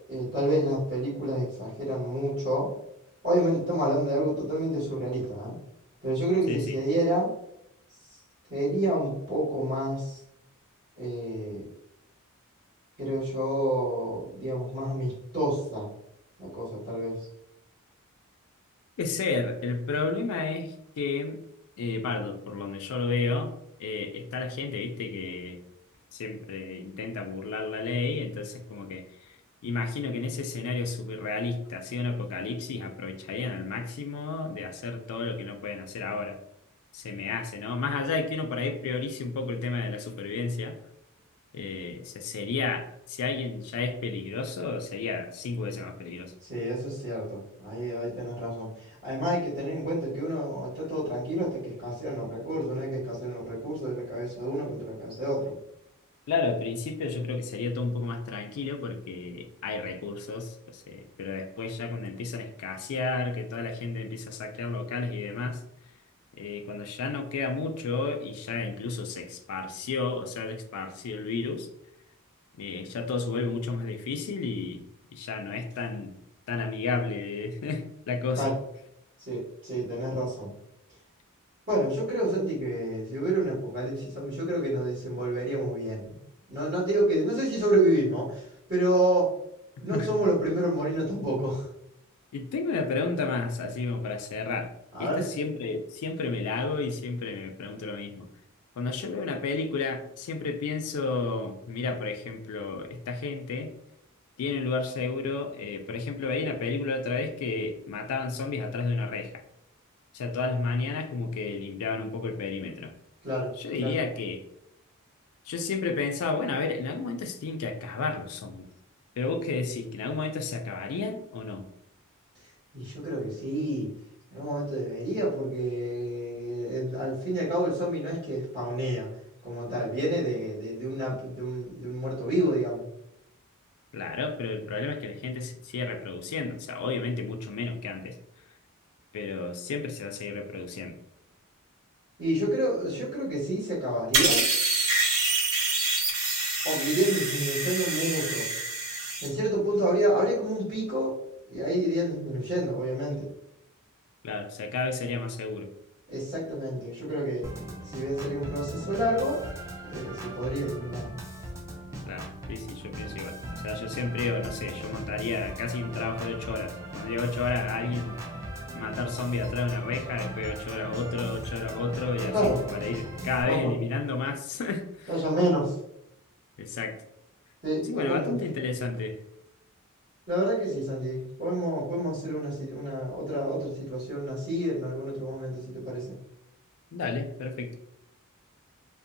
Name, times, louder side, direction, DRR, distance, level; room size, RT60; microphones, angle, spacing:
voice 1, 0.1-2.7 3.2-5.5 6.0-7.3 8.5-10.2 11.0-11.6 13.0-15.9 16.4-17.1 46.5-48.7 49.0-55.5 78.4-78.5 79.3-80.5 81.7-86.2 86.5-88.4 88.7-89.3 89.8-91.6 94.9-95.2 113.2-113.5 113.8-113.9 122.7-123.9 124.3-129.1 129.4-132.9 142.2-144.5 146.6-148.5 149.2-151.1 151.5-153.3 156.1-159.4 159.8-161.1 172.3-172.6 173.4-173.7 175.1-175.7 177.6-178.4 180.3-186.2, right 1 dB, 50° right, -11 dB, 1.3 m, -29 dB
voice 2, 19.0-21.4 21.8-23.5 23.8-25.6 26.1-29.4 29.6-36.4 36.9-40.8 41.5-46.3 56.3-65.6 66.4-71.7 72.6-74.8 75.1-76.2 76.5-78.5 89.9-90.2 92.3-94.7 95.0-98.3 98.8-103.7 104.4-109.3 110.1-112.9 113.6-114.4 115.5-118.7 119.2-121.7 133.9-138.2 139.1-140.9 154.2-155.7 162.1-168.2 168.8-175.1 176.6-177.0 177.8-179.2 186.9-187.8, left 4 dB, 80° left, 6 dB, 0.4 m, -32 dB
sound 1, 144.1-149.3, right 3 dB, 80° right, 0.7 m, -26 dB
Organ, 157.4-173.4, right 1 dB, 15° right, 0.3 m, -39 dB
2.6 x 2.1 x 2.5 m, 0.77 s
head